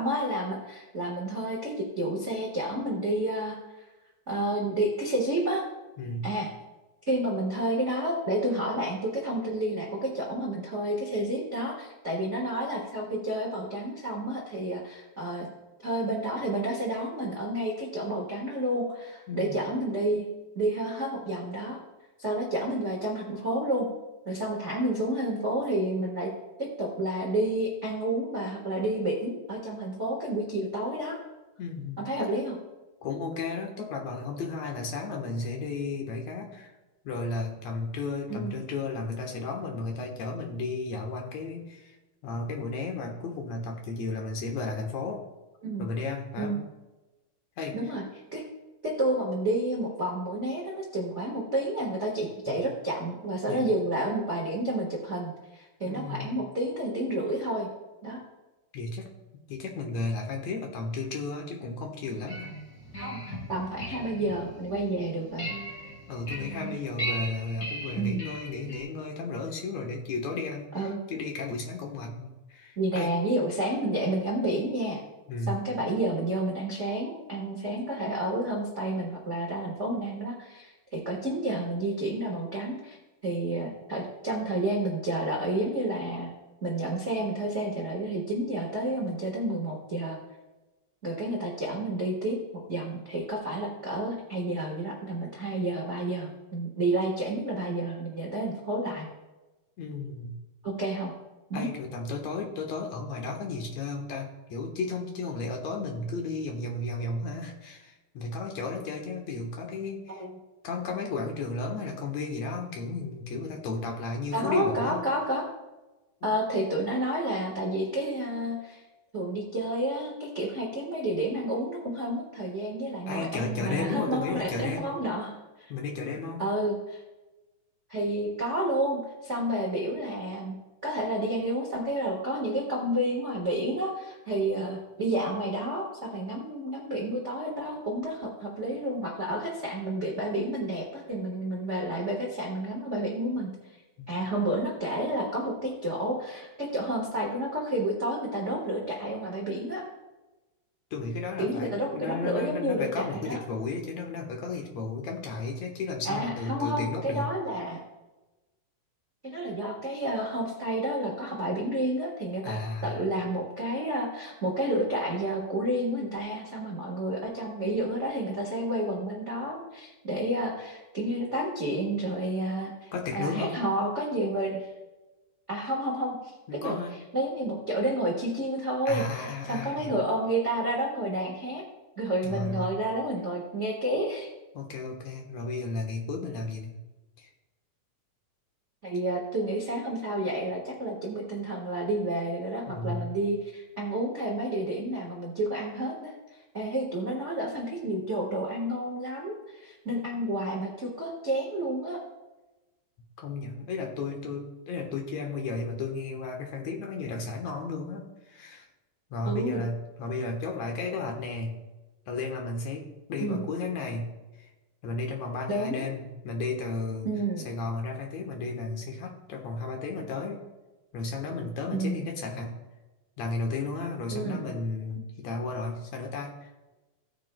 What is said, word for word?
Á là mình là mình thuê cái dịch vụ xe chở mình đi, ơ, ờ, đi cái xe Jeep á. Ừm. À, khi mà mình thuê cái đó để tui hỏi bạn tui cái thông tin liên lạc của cái chỗ mà mình thuê cái xe Jeep đó, tại vì nó nói là sau khi chơi ở Bầu Trắng xong á thì, ờ, ờ, thuê bên đó thì bên đó sẽ đón mình ở ngay cái chỗ Bầu Trắng đó luôn, để chở Ừm. mình đi đi h hết một vòng đó, sau đó chở mình về trong thành phố luôn, rồi xong rồi thả mình xuống thành phố thì mình lại tiếp tục là đi ăn uống và hoặc là đi biển ở trong thành phố cái buổi chiều tối đó. Ừm. Bạn thấy hợp lý hông? Cũng ô kê đó, tức là vào hôm thứ Hai là sáng là mình sẽ đi bãi cát, rồi là tầm trưa tầm trưa Ừm. trưa là người ta sẽ đón mình và người ta chở mình đi dạo quanh cái, ờ, cái Mũi Né và cuối cùng là tầm chiều chiều là mình sẽ về lại thành phố, rồi Ừm, mình đi ăn, phải hông? ừm. Hay. Đúng rồi, cái cái tour mà mình đi một vòng Mũi Né đó nó chừng khoảng một tiếng à, người ta chạy chạy rất chậm và sau đó Yeah. dừng lại ở một vài điểm cho mình chụp hình, thì nó khoảng Ừm. một tiếng tới một tiếng rưỡi thôi, đó. Vậy chắc vậy chắc mình về lại Phan Thiết vào tầm trưa trưa á chứ cũng không chiều lắm ha? Hông, tầm khoảng hai ba giờ mình quay về được rồi. Ừ, tui nghĩ hai ba giờ về là là cũng về nghỉ Ừm. ngơi nghỉ nghỉ ngơi tắm rửa một xíu rồi để chiều tối đi ăn, Ừ. chứ đi cả buổi sáng cũng mệt. Vầy Ê nè, ví dụ sáng mình dậy mình ngắm biển nha, xong Ừm. cái bảy giờ mình vô mình ăn sáng, ăn sáng có thể ở homestay mình hoặc là ra thành phố mình ăn đó, thì cỡ chín giờ mình di chuyển ra Bầu Trắng. Thì, ờ, th trong thời gian mình chờ đợi giống như là mình nhận xe, mình thuê xe mình chờ đợi đó thì chín giờ tới mình chơi tới mười một giờ, rồi cái người ta chở mình đi tiếp một vòng thì có phải là cỡ hai giờ vậy đó, là mình hai giờ, ba giờ, mình delay trễ nhất là ba giờ mình về tới thành phố lại. Ừm. Ô kê hông? Ừm. Ê, rồi tầm tối tối tối tối ở ngoài đó có gì chơi hông ta? Kiểu, chứ không chứ hông lẽ ở tối mình cứ đi vòng vòng, vòng vòng hả? Mình phải có cái chỗ đó chơi chứ, ví dụ có cái Ừ. có có mấy cái quảng trường lớn hay là công viên gì đó hông? Kiểu, kiểu, người ta tụ tập lại như phố đi Có, bộ có, á. có, có. Ờ, thì tụi nó nói là tại vì cái, a, thường đi chơi á, cái kiểu hay kiếm mấy địa điểm ăn uống nó cũng hơi mất thời gian với lại ngồi Ê, chợ ăn chợ mà đêm, đúng hết hông? Tôi nghĩ món là này chợ tới đêm. món nọ. Mình đi chợ đêm hông? Ừ. Thì có luôn, xong rồi, biểu là có thể là đi ăn đi uống xong cái bắt đầu có những cái công viên ngoài biển á, thì, ờ, đi dạo ngoài đó, xong rồi ngắm ngắm biển buổi tối ở đó cũng rất hợp hợp lý luôn. Hoặc là ở khách sạn mình bị bãi biển mình đẹp á, thì mình mình về lại về khách sạn mình ngắm ở bãi biển của mình. À, hôm bữa nó kể là có một cái chỗ cái chỗ homestay của nó có khi buổi tối người ta đốt lửa trại ở ngoài bãi biển á. Tôi nghĩ cái đó là Kiểu như, người phải ta đốt một cái nó đống nó lửa nó giống nó như phải lửa có một trại cái đó. dịch vụ gì á chứ, nó nó phải có cái dịch vụ cắm trại á chứ, chứ làm sao mà À, tự hông, tự hông, tiện đốt cái được. đó là cái đó là do cái, ơ, homestay đó là có h bãi biển riêng á, thì người ta tự À. làm một cái, a, một cái lửa trại, ờ, của riêng của người ta, xong rồi mọi người ở trong nghỉ dưỡng ở đó thì người ta sẽ quây quần bên đó để, a, kiểu như, tám chuyện rồi, à, Có tiệc à, nướng hẹn hông? hò, có nhiều người à, hông, hông, hông, Hông tức có là hả? nó giống như một chỗ để ngồi chill chill À, thôi, à, xong có à, mấy người à. ôm guitar ra đó ngồi đàn hát, rồi mình Rồi. ngồi ra đó mình ngồi nghe ké. Ô kê, ô kê, rồi bây giờ là ngày cuối mình làm gì nè? Thì, ờ, tui nghĩ sáng hôm sau dậy là chắc là chuẩn bị tinh thần là đi về rồi đó, hoặc là mình Ừm. đi ăn uống thêm mấy địa điểm nào mà mình chưa có ăn hết á. Ê, tụi nó nói là ở Phan Thiết nhiều chỗ đồ ăn ngon lắm, nên ăn hoài mà chưa có chén luôn á. Công nhận, ý là tôi tôi ý là tôi chưa ăn bao giờ nhưng mà tôi nghe qua cái Phan Thiết nó có nhiều đặc sản ngon lắm luôn á. Rồi bây giờ Ừ. là rồi bây giờ chốt lại cái kế hoạch nè, đầu tiên là mình sẽ đi vào Ừm. cuối tháng này, rồi mình đi trong vòng ba ngày hai Đúng. đêm, mình đi từ Ừm. Sài Gòn mình ra Phan Thiết mình đi bằng xe khách trong vòng hai ba tiếng là tới, rồi sau đó mình tới mình check-in Ừm. khách sạn, là ngày đầu tiên luôn á, rồi sau đó Ừm. mình gì ta, quên rồi, sao nữa ta?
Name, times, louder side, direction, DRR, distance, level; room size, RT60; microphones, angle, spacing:
voice 1, 0.0-3.9 4.3-5.6 6.2-6.5 7.1-15.5 15.8-20.3 20.5-21.8 22.2-23.9 24.2-26.3 26.6-31.2 32.0-32.5 38.3-38.6 45.6-45.9 46.4-46.6 47.7-48.0 48.3-48.4 48.8-57.7 58.0-58.2 62.9-65.5 68.0-68.2 70.7-71.0 72.8-75.0 75.5-83.0 83.2-86.3 86.6-90.2 91.0-92.4 92.7-99.1 100.6-101.1 101.5-101.7 110.1-110.3 114.3-115.5 116.2-118.8 119.1-125.7 126.4-127.0 127.9-130.5 130.8-143.5 144.1-149.8 151.4-153.4 156.0-157.8 159.2-174.7 175.5-176.8 177.1-179.0 179.5-181.6 182.0-184.3 188.8-196.1 196.5-202.0 209.2-209.6 213.2-213.4 215.5-215.9 217.0-217.5 221.7-222.1 224.1-224.5 224.9-225.0, right 1 dB, 70° right, -3 dB, 0.6 m, -30 dB
voice 2, 19.3-19.6 31.6-32.3 33.0-36.7 37.0-42.0 42.2-45.2 45.8-46.7 47.6-47.8 52.5-52.7 53.5-53.7 55.9-56.4 58.7-59.1 59.5-62.5 66.1-73.1 75.3-75.6 99.8-100.3 101.5-110.2 110.6-115.0 123.1-124.9 125.7-126.4 144.0-144.1 150.9-157.3 162.4-163.0 172.9-173.6 176.5-177.0 178.9-180.0 182.2-182.7 184.5-186.8 187.2-187.3 192.7-193.1 203.2-208.7 209.1-211.6 212.1-214.1 214.4-214.5 214.8-217.1 217.5-220.4 220.9-222.5 223.2-226.7, left 3 dB, 60° left, 2 dB, 2.3 m, -34 dB
sound 1, 62.0-68.8, equal, 30° left, 2.1 m, -38 dB
16.0 x 9.2 x 2.3 m, 1.1 s
omnidirectional pair, 4.0 m